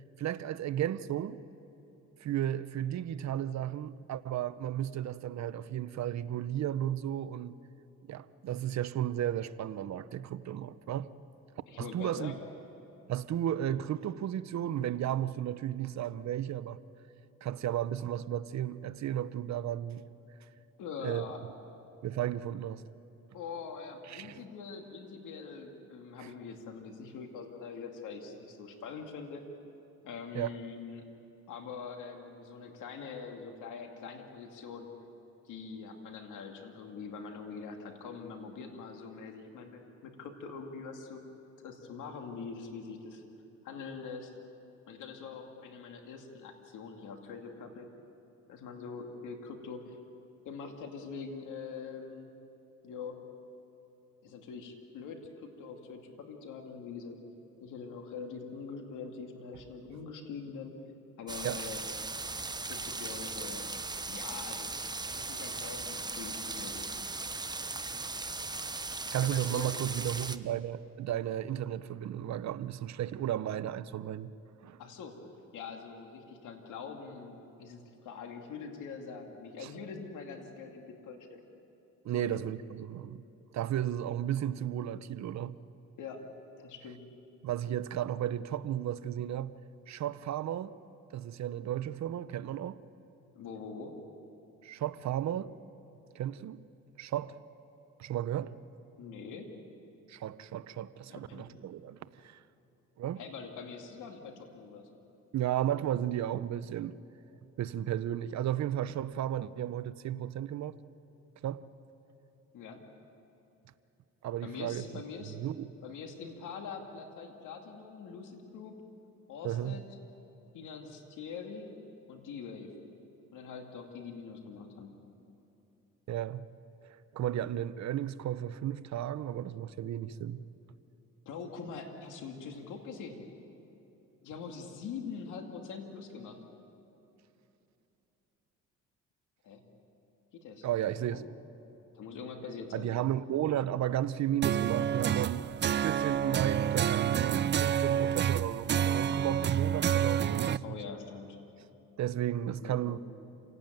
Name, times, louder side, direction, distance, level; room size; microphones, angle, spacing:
voice 1, 0.2-1.4 2.2-7.6 8.1-11.1 11.8-12.3 13.1-16.8 17.4-20.0 21.0-21.2 22.0-22.8 24.1-24.4 26.2-26.3 30.3-30.5 61.4-61.6 69.1-74.3 74.6-74.8 79.6-79.7 82.0-83.2 83.5-85.6 87.4-89.6 89.9-90.7 91.1-92.8 94.6-95.5 96.1-96.6 97.0-97.3 98.0-98.5 100.1-102.4 103.0-103.2 105.3-107.0 107.6-110.7 111.4-111.6 114.2-114.8 115.3-115.7 119.4-119.8 126.1-126.5 126.8-130.4 140.6-141.2 142.7-145.5 145.8-150.8 152.0-153.0, right 11 dB, 65° right, 0.8 m, -34 dB
voice 2, 11.7-12.4 20.8-21.4 23.3-29.4 30.0-31.0 31.5-34.9 35.4-41.2 41.6-43.2 43.6-44.3 44.9-47.9 48.5-50.0 50.4-52.3 52.8-53.2 54.2-57.2 57.6-60.7 61.2-61.8 62.7-63.7 64.1-64.7 65.1-66.9 69.2-69.8 74.8-75.2 75.5-81.4 82.1-82.4 86.0-86.3 86.6-87.1 93.3-94.0 99.0-99.5 101.1-101.5 103.2-104.9 112.5-112.8 114.4-115.4 115.8-118.8 119.3-119.8 120.5-121.7 122.1-122.8 123.3-124.9 131.3-133.2 134.2-136.4 139.4-139.6 140.4-140.7 141.0-141.2 141.9-142.9 150.6-151.4 152.6-153.0, left 5 dB, 85° left, 2.4 m, -44 dB
sound 1, 61.3-70.4, right 3 dB, 15° right, 0.9 m, -38 dB
sound 2, 144.4-150.6, right 9 dB, 35° right, 0.5 m, -28 dB
27.5 x 17.5 x 9.1 m
cardioid pair, 90°, 30 cm